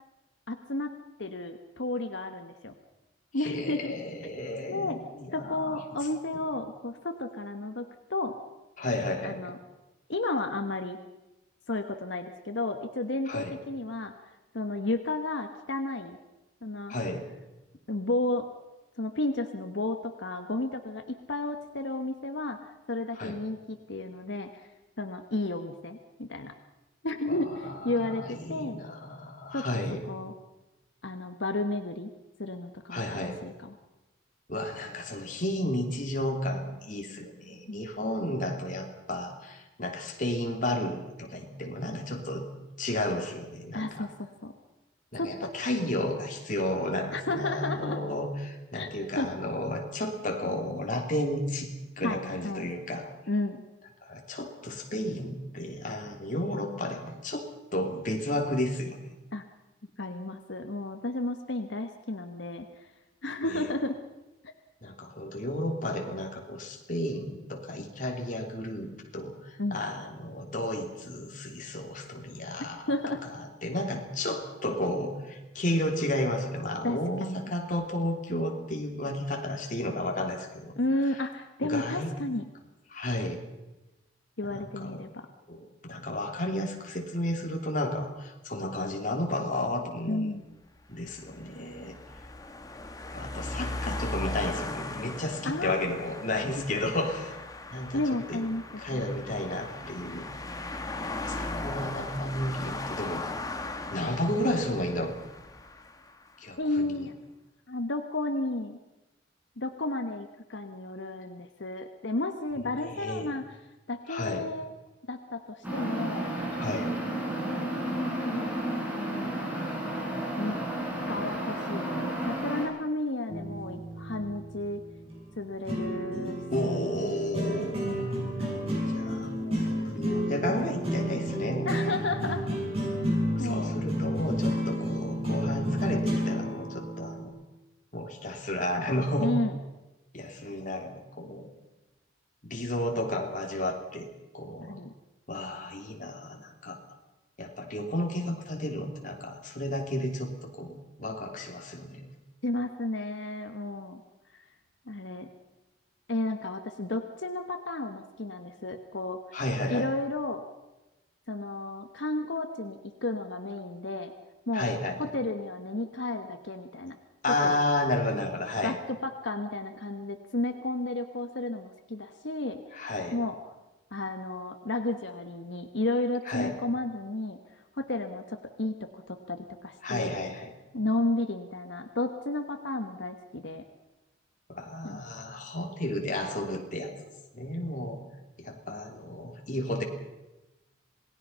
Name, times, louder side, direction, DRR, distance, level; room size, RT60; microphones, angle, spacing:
voice 1, 0.5-0.9 1.2-2.7 3.3-3.9 4.7-5.0 5.3-8.4 9.2-9.6 10.1-11.0 11.7-14.1 14.5-16.2 16.6-16.9 17.9-18.5 19.0-22.6 22.9-24.7 25.0-26.5 27.0-28.8 29.5-29.7 30.1-30.3 31.0-32.1 32.4-33.8 37.7-37.8 43.7-44.5 45.2-45.5 47.1-48.0 48.7-48.9 49.2-49.3 52.0-52.7 53.3-53.6 59.3-59.4 60.0-62.7 63.2-64.0 69.6-69.8 72.9-73.2 76.8-77.5 80.8-82.4 84.4-85.3 90.1-90.4 95.4-95.8 97.9-98.6 98.9-99.0 106.6-107.1 107.7-108.8 109.6-113.4 113.9-114.7 115.1-116.3 118.2-119.3 120.4-120.6 121.1-124.8 125.4-126.4 126.6-126.9 128.4-128.6 131.7-132.5 133.4-133.7 139.2-139.6 144.6-144.9 152.4-154.0 154.9-155.3 156.1-159.2 159.7-160.4 161.3-164.1 164.5-164.7 165.0-167.0 167.4-167.5 168.6-172.6 173.1-173.4 173.9-177.4 177.7-180.1 180.7-183.6 184.8-185.0, left 2 dB, 85° left, 6 dB, 1.3 m, -32 dB
voice 2, 3.4-5.8 8.8-9.4 13.3-13.6 16.9-17.2 23.2-23.4 27.3-30.0 32.9-33.4 34.5-42.5 42.8-44.1 45.1-53.1 54.0-59.1 63.5-63.7 64.8-72.9 73.2-80.7 81.6-82.1 82.9-83.4 84.4-85.0 85.5-90.3 90.9-91.9 93.1-97.4 97.7-98.0 98.3-98.4 98.8-100.3 101.0-103.2 103.9-105.2 106.4-107.1 112.5-113.3 114.1-114.5 116.6-116.9 126.5-128.2 128.9-131.7 133.2-137.3 137.9-139.3 140.1-141.5 142.4-144.1 144.3-144.8 145.3-146.8 147.4-152.1 159.3-159.9 164.5-165.0 167.2-168.8 172.7-173.2 176.3-176.5 179.8-180.5 184.5-186.9 187.3-188.0 188.4-189.8, left 1 dB, 45° left, 2 dB, 3.2 m, -32 dB
sound 1, 90.9-106.3, left 2 dB, 20° left, 1.4 m, -38 dB
sound 2, 115.6-122.6, right 1 dB, 10° right, 8.0 m, -32 dB
sound 3, 123.3-137.3, equal, 35° right, 7.2 m, -31 dB
27.0 x 19.5 x 5.7 m, 1.0 s
head